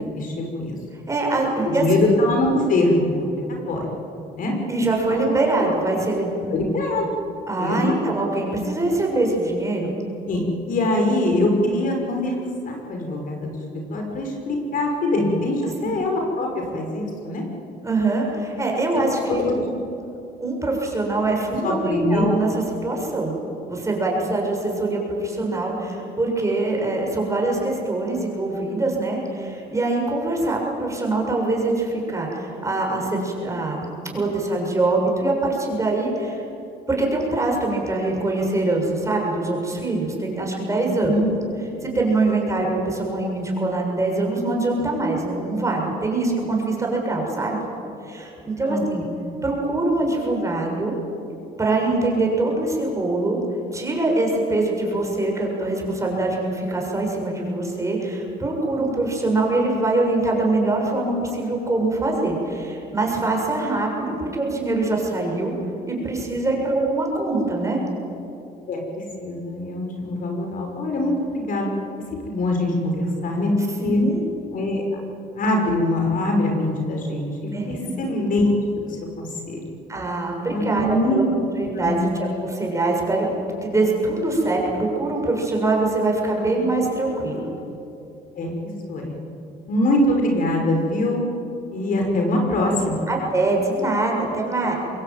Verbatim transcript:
mexer com isso. É, a, o dinheiro está lá no fervo, agora, né? E já foi liberado, vai ser liberado. Ah, então alguém precisa receber esse dinheiro? Sim. E aí eu queria conversar com a advogada do escritório para explicar que, de repente, até ela própria faz isso, né? Uhum. É, eu acho que um profissional é fundamental nessa situação. Você vai precisar de assessoria profissional, porque é, são várias questões envolvidas, né? E aí conversar com o profissional, talvez edificar a, a, a, o atestado de óbito, e a partir daí, porque tem um prazo também para reconhecer a herança, sabe, dos outros filhos, tem acho que dez anos. Se terminou o inventário e a pessoa não reivindicou nada em dez anos, não adianta mais, né? Não vale, tem isso do ponto de vista legal, sabe? Então, assim, procura um advogado para entender todo esse rolo, tira esse peso de você, que a responsabilidade de unificação em cima de você, procura um profissional e ele vai orientar da melhor forma possível como fazer. Mas faça rápido, porque o dinheiro já saiu e precisa ir para alguma conta, né? É, precisa, é um valor alto. Olha, muito obrigada. É sempre bom a gente conversar, né? Sim. É, abre, uma, abre a mente da gente. É excelente o seu conselho. Ah, obrigada pela oportunidade de te aconselhar. Espero que dê tudo certo. Procura um profissional e você vai ficar bem mais tranquilo. É, isso é. Muito obrigada, viu? E até uma próxima. Até, de nada. Até mais.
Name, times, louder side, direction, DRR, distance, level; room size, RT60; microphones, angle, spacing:
voice 1, 0.2-0.8 1.6-3.3 3.7-3.9 4.4-4.5 5.1-5.3 6.5-7.1 7.6-8.0 10.3-12.3 12.6-13.5 13.9-17.4 18.7-19.0 19.3-19.7 21.6-22.3 41.0-41.3 48.6-48.8 68.7-71.7 72.3-73.5 73.8-74.0 74.5-74.8 75.4-78.5 78.7-78.8 79.2-79.7 80.5-81.2 81.8-82.1 88.3-89.1 89.7-91.2 91.7-93.1, left 1 dB, 55° left, 2 dB, 6.1 m, -23 dB
voice 2, 1.1-2.1 4.7-6.6 7.5-9.9 15.8-16.0 17.8-19.4 20.4-22.5 22.8-23.4 23.7-33.9 34.1-36.4 36.9-41.1 41.8-47.6 48.0-49.1 49.4-51.0 51.6-53.4 53.7-65.6 65.9-67.8 73.8-74.3 77.5-77.9 79.9-81.2 81.6-83.3 83.6-87.5 93.1-94.7, right 2 dB, 15° right, 0 dB, 7.2 m, -23 dB
25.0 x 22.0 x 9.3 m, 2.7 s
cardioid pair, 110°, 17 cm